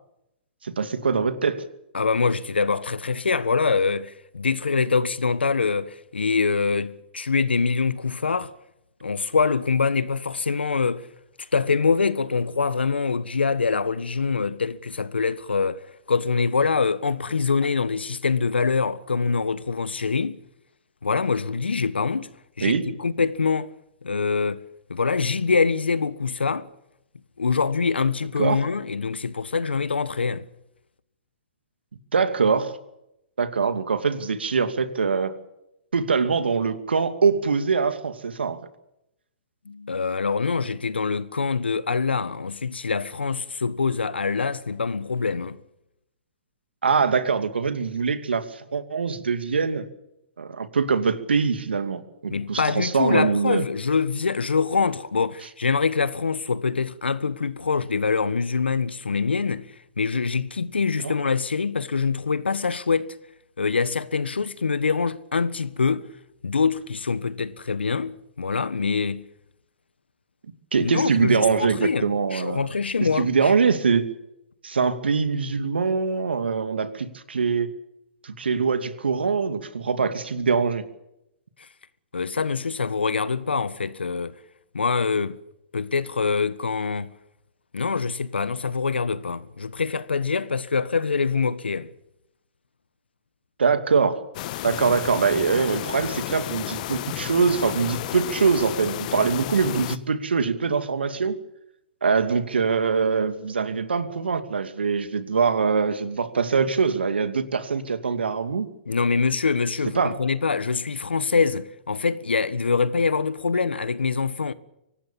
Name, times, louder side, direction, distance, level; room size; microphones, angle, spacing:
voice 1, 0.6-1.6 22.6-22.8 28.4-28.6 32.1-32.8 33.4-35.4 35.9-38.6 46.8-49.9 50.4-53.6 61.0-61.1 70.7-72.7 73.2-74.1 74.6-77.7 78.2-80.8 93.6-94.2 94.6-101.4 102.0-108.7 109.9-110.1, right 5 dB, 80° right, 2.5 m, -23 dB
voice 2, 1.9-8.5 9.0-11.1 11.5-20.4 21.0-22.3 22.6-23.7 24.0-24.6 24.9-26.7 27.4-30.5 39.6-45.6 52.3-59.7 60.0-63.1 63.6-66.1 66.4-69.2 70.8-73.5 82.1-84.3 84.7-85.4 85.7-87.1 87.7-91.9 108.8-114.5, left 5 dB, 90° left, 1.4 m, -24 dB
sound 1, 94.3-100.0, left 15 dB, 50° left, 1.2 m, -32 dB
24.5 x 18.0 x 7.1 m
hypercardioid pair, 125°, 6 cm